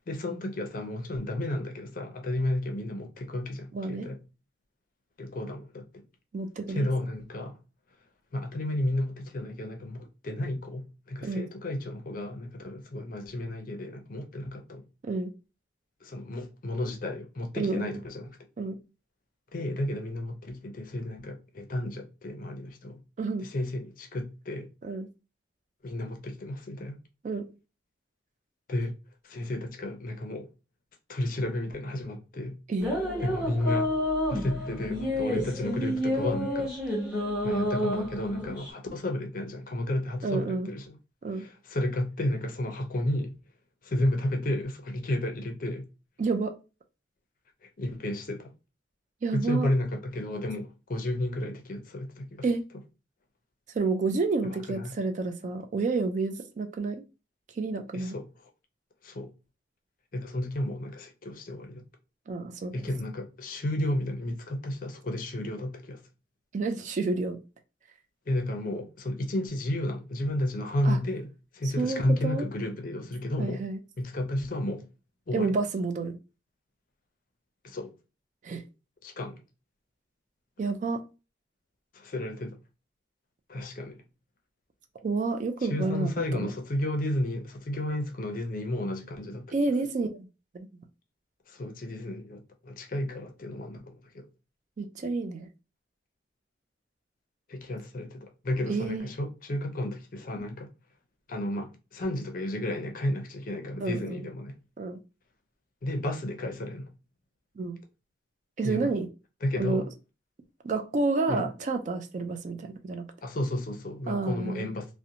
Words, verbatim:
で、その時はさ、もちろんダメなんだけどさ、当たり前だけどみんな持ってくわけじゃん、まあね、携帯。旅行だもんだって。持ってくけど、なんか、まあ当たり前にみんな持ってきてたんだけど、なんか持ってない子、なんか生徒会長の子が、なんか多分すごい真面目な家で、なんか持ってなかったの。うん。そのも、もの自体を持ってきてないとかじゃなくて。うん。で、だけどみんな持ってきてて、それでなんか妬んじゃって、周りの人。うん、で、先生にチクって、うん、みんな持ってきてますみたいな。うん、で、先生たちからなんかもう、取り調べみたいなの始まって、でみんな焦ってて、俺たちのグループとかはなんか、まあ、やったかもだけど、なんかあの、鳩サブレってやるじゃん。鎌倉って鳩サブレやってるじゃん。うんうん、それ買って、なんかその箱に、それ全部食べて、そこに携帯入れて、やば。隠蔽してた。やば。うちはバレなかったけど、でもごじゅうにんくらい摘発されてた気がする。え、それもごじゅうにんも摘発されたらさ、親呼べなくない？きりなくない？え、そう。そう。え、その時はもうなんか説教して終わりだった。ああ、そうえ、でけどす。なんか終了みたいに見つかった人はそこで終了だった気がする。え、何終了って。え、だからもう、その一日自由なの。自分たちの班あ、で、先生たちそういうこ関係なくとグループで移動するけど、はいもはうい。見つかった人はもう終でわもりだバっス戻る。た。そう。期間やば。させられてた。確かに。怖っ。よく中バレさんなかっ最た後のね。卒業ディズニー、卒業遠足のディズニーも同じ感じだったえ気ー、がディする。ズニー。そう、うちディズニーだった。まあ近いからっていうのもあんなかもだけど。めっちゃいいね。摘発されてた。だけどさ、なんかえ小中学校の時ってさ、なんか、あの、まあ、さんじとかよじぐらいには帰んなくちゃいけないから、ー、うディズニーんでもね。うん。で、バスで返されるの。うん。え、それで、何だけあの、ど、学校うがん。チャーターしてるバスみたいなのじゃなくて。あ、そうそうそうそう。学校のもうあ園バス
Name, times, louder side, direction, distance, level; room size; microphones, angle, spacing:
voice 1, 0.1-4.2 5.2-5.8 6.7-7.5 8.3-14.8 16.0-18.4 19.5-23.0 23.4-24.7 25.8-27.0 28.7-29.0 29.2-30.5 31.1-32.6 33.2-33.9 34.3-36.7 37.4-41.0 41.3-43.3 43.8-45.9 47.6-48.5 49.3-52.4 54.4-54.9 57.9-58.3 59.0-59.3 60.1-61.8 62.7-66.0 68.3-73.6 74.0-74.8 75.3-75.5 77.6-77.9 79.0-79.4 81.9-82.6 83.5-84.0 85.7-89.5 91.5-94.3 97.5-100.7 101.3-104.6 105.8-106.9 108.6-108.9 109.4-109.9 111.3-111.5 113.2-114.9, left 1 dB, 45° left, 0.5 m, -32 dB
voice 2, 3.7-4.1 6.3-6.9 11.2-11.5 15.0-15.3 17.6-18.0 18.6-18.8 23.2-23.4 24.8-25.1 27.2-27.5 32.7-32.9 40.2-40.7 41.2-41.4 46.2-46.5 49.2-49.7 52.4-52.6 53.7-57.0 57.6-58.2 62.3-62.7 66.5-67.4 70.8-71.0 71.8-72.5 73.4-73.8 75.3-76.2 78.4-78.6 80.6-81.0 85.0-86.5 89.5-90.3 90.5-90.7 94.8-95.5 98.7-99.1 103.8-104.3 104.8-105.0 107.6-107.8 108.6-109.1 109.6-109.8 110.6-113.0 114.1-114.7, right 3 dB, 40° right, 0.3 m, -29 dB
sound 1, 32.8-38.7, left 1 dB, 5° right, 0.9 m, -30 dB
2.5 x 2.1 x 2.7 m
head